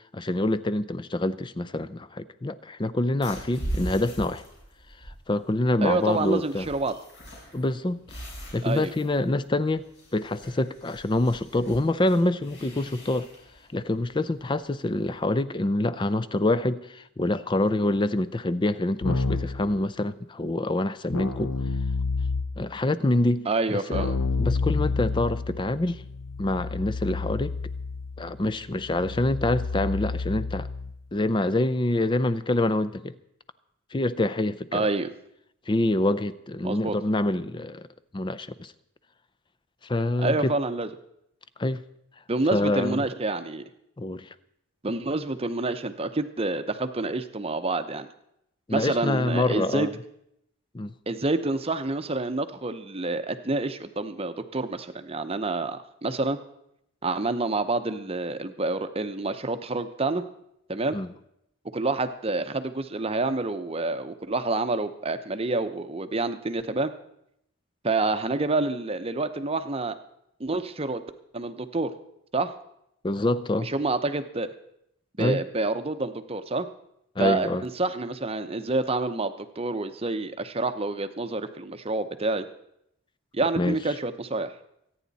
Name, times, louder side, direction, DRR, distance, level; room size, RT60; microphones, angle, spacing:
voice 1, 0.1-4.5 5.3-6.7 7.5-8.0 8.5-9.8 10.1-13.3 13.7-21.5 22.6-24.1 24.4-26.0 26.4-27.5 28.2-30.7 31.1-33.1 33.9-34.9 35.7-37.9 38.1-38.7 39.8-40.5 41.6-41.8 42.5-43.1 44.0-44.3 48.7-49.9 50.7-50.9 60.9-61.1 73.0-73.7 75.2-75.4 77.2-77.6 83.6-83.8, left 2 dB, 20° left, 15 dB, 0.5 m, -26 dB
sound 1, 3.2-15.1, right 1 dB, 55° left, 5.1 m, -40 dB
voice 2, 5.8-6.9 8.6-8.9 23.5-24.1 34.7-35.1 36.6-36.9 40.2-40.9 42.3-43.6 44.8-48.1 48.7-49.9 51.1-56.4 57.0-60.2 60.7-61.0 61.7-66.9 67.8-70.0 70.4-71.0 71.3-71.9 72.3-72.5 73.6-74.5 75.2-76.7 77.2-82.4 83.3-84.5, right 2 dB, 25° right, 9 dB, 0.7 m, -28 dB
Keyboard (musical), 19.0-19.7 21.1-22.7 23.9-31.0, left 3 dB, 85° left, 0.7 m, -29 dB
24.5 x 9.4 x 4.1 m, 0.78 s
head